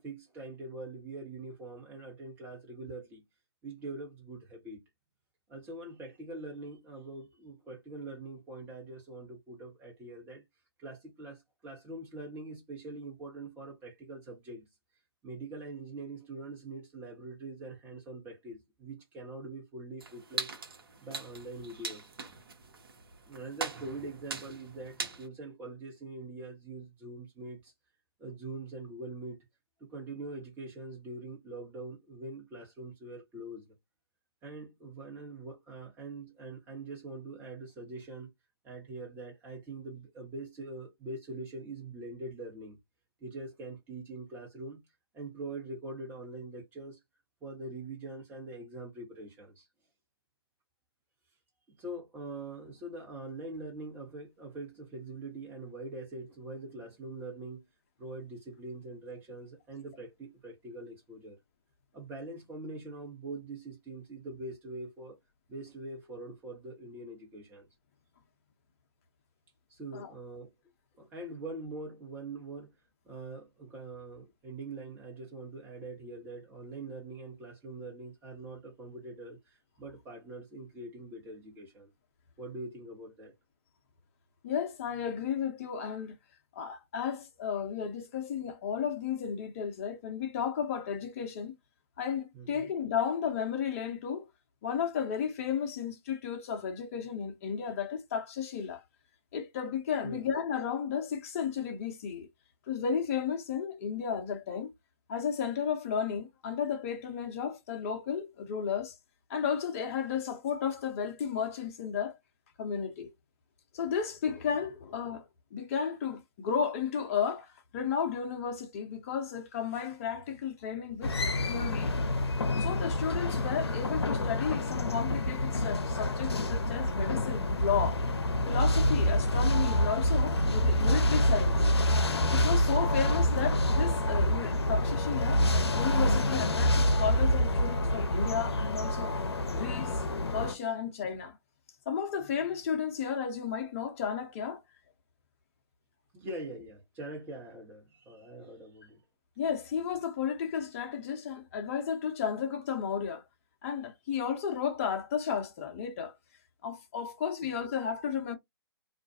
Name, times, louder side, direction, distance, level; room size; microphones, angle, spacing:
voice 1, 0.0-3.2 3.6-4.8 5.5-10.4 10.8-14.7 15.2-20.5 21.0-22.1 23.3-27.7 28.2-29.4 29.8-33.7 34.4-38.3 38.6-42.8 43.2-44.8 45.1-47.0 47.4-49.7 51.7-57.7 58.0-61.4 61.9-65.2 65.5-67.7 69.7-70.5 71.0-72.7 73.0-81.9 82.4-83.3 92.3-92.7 100.0-100.2 146.1-149.0, right 2 dB, 15° right, 1.0 m, -43 dB
sound 1, 20.0-25.3, right 4 dB, 65° right, 0.9 m, -41 dB
voice 2, 84.4-86.2 86.6-91.6 92.0-94.3 94.6-98.8 99.3-102.3 102.7-104.7 105.1-108.9 109.3-112.2 112.6-113.1 113.7-121.1 121.5-121.9 122.6-128.0 128.5-131.6 132.3-135.4 135.8-139.2 139.5-140.0 140.3-141.4 141.9-144.6 149.4-153.2 153.6-156.1 156.6-158.4, left 7 dB, 35° left, 0.7 m, -33 dB
sound 2, 121.0-140.5, left 1 dB, 80° left, 0.6 m, -27 dB
2.4 x 2.2 x 2.6 m
hypercardioid pair, 145°, 13 cm